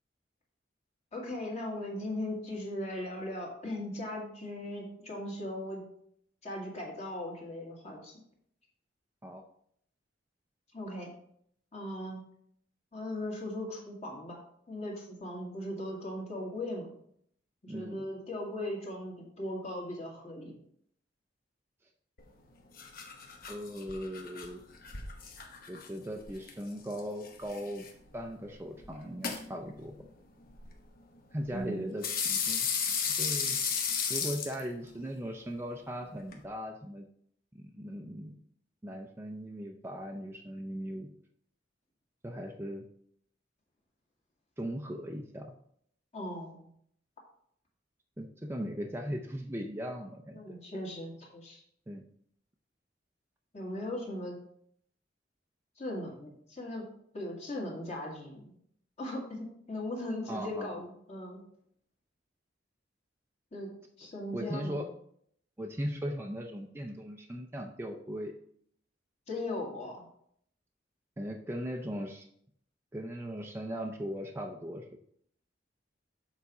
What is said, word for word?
OK，那我们今天继续来聊聊家居装修、家居改造之类的话题。好，OK，嗯，我们说说厨房吧。现在厨房不是都装吊柜吗？你觉嗯，得吊柜装比多高比较合理？呃，我觉得比身高高半个手长应该差不多吧，看家里人嗯的平均。就是如果家里是那种身高差很大，什么，嗯，男生一米八，女生一米五，就还是中和一下。哦，这这个每个家里都不一样嘛，感觉。嗯，确实确实。对，有没有什么智能？现在不有智能家居吗？能不能直接搞？啊啊啊！嗯，就升我听降？说，我听说有那种电动升降吊柜。真有哦。感觉跟那种是跟那种升降桌差不多是吧？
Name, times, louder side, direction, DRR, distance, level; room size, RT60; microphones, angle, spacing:
voice 1, 1.1-5.8 6.4-8.2 10.7-11.1 11.7-12.2 12.9-14.4 14.7-16.9 17.6-20.5 31.5-31.8 46.1-46.7 50.3-51.6 53.5-54.4 55.8-56.9 57.1-58.5 59.0-61.4 63.5-63.7 64.0-64.8 69.3-70.0, left 1 dB, 35° left, -2 dB, 1.9 m, -38 dB
voice 2, 17.7-18.1 23.5-24.6 25.7-27.9 28.1-29.9 31.3-32.7 33.2-33.6 34.1-37.1 37.5-38.4 38.8-41.1 42.2-42.8 44.6-45.5 48.2-50.5 51.9-52.1 60.3-60.7 64.3-64.9 65.6-68.3 71.2-72.3 72.9-75.0, equal, 15° right, 1 dB, 0.5 m, -38 dB
sound 1, 22.2-36.4, left 6 dB, 50° left, 1.0 m, -37 dB
7.1 x 4.0 x 4.7 m, 0.68 s
head